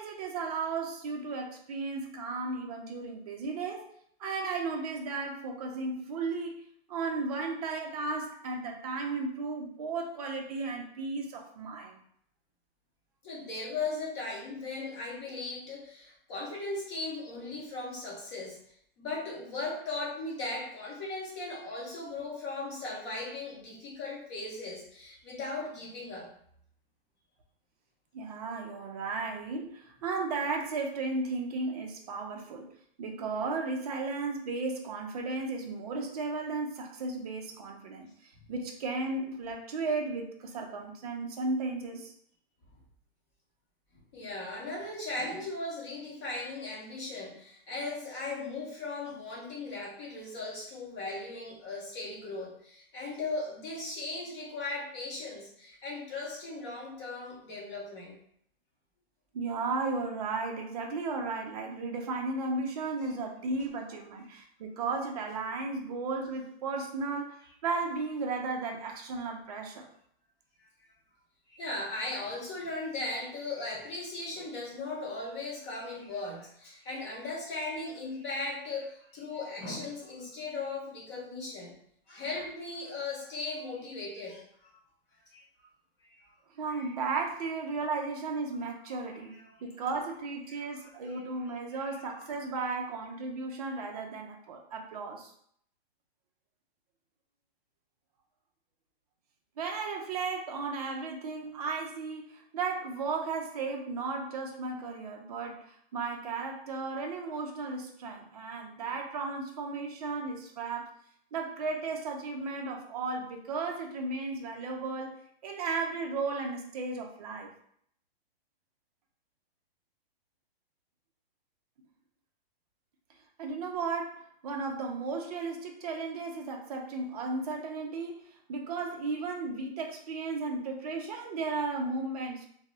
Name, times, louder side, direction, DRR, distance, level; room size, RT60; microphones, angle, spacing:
voice 1, 0.0-3.9 4.2-12.0 28.1-32.7 33.0-42.1 45.3-45.4 59.3-69.9 86.6-95.3 99.6-110.9 111.3-117.5 123.4-132.5, right 3 dB, 40° right, 2 dB, 0.4 m, -35 dB
voice 2, 13.2-18.6 19.0-26.3 44.1-58.1 70.6-70.7 71.5-81.8 82.1-84.7 85.3-85.4 86.0-86.3 86.7-86.9 89.1-89.6 90.5-91.4 91.8-92.3, left 3 dB, 25° left, -4 dB, 0.7 m, -38 dB
2.2 x 2.0 x 3.7 m, 0.66 s
hypercardioid pair, 165°, 31 cm